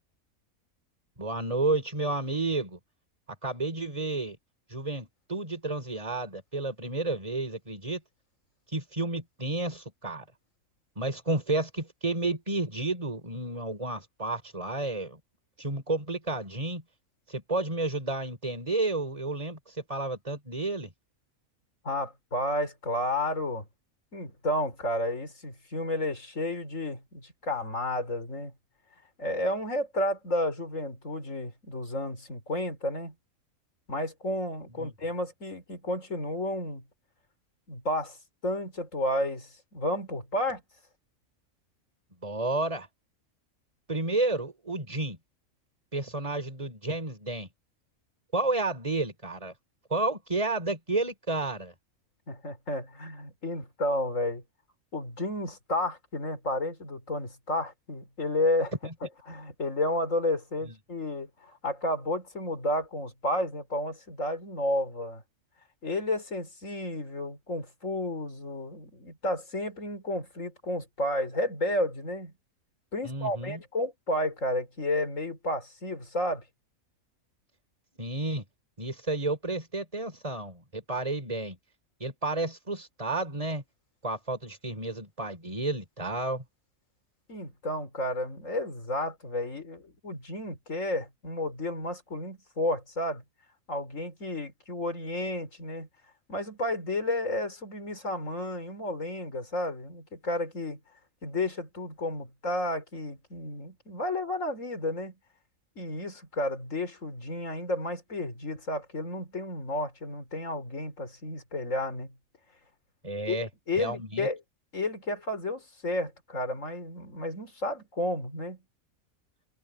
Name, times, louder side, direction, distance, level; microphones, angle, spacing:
voice 1, 1.2-2.8 3.4-4.4 4.7-8.0 8.7-10.2 11.0-15.2 15.6-16.8 17.3-19.6 19.9-20.9 34.8-34.9 42.2-42.9 43.9-45.2 45.9-47.5 48.3-49.5 49.9-51.7 60.6-60.7 73.0-73.6 78.0-78.4 78.8-81.6 82.0-83.6 84.0-86.4 113.0-113.5 113.8-114.3, right 2 dB, 25° right, 4.6 m, -31 dB
voice 2, 21.8-23.7 24.1-28.5 29.2-33.1 33.9-36.8 37.7-38.2 38.4-40.6 52.3-54.4 54.9-58.7 59.0-65.2 65.8-72.3 72.9-76.4 87.3-93.2 93.7-95.9 96.3-100.8 101.2-105.2 105.8-112.2 113.3-114.4 114.7-118.6, left 1 dB, 65° left, 4.8 m, -32 dB
omnidirectional pair, 1.5 m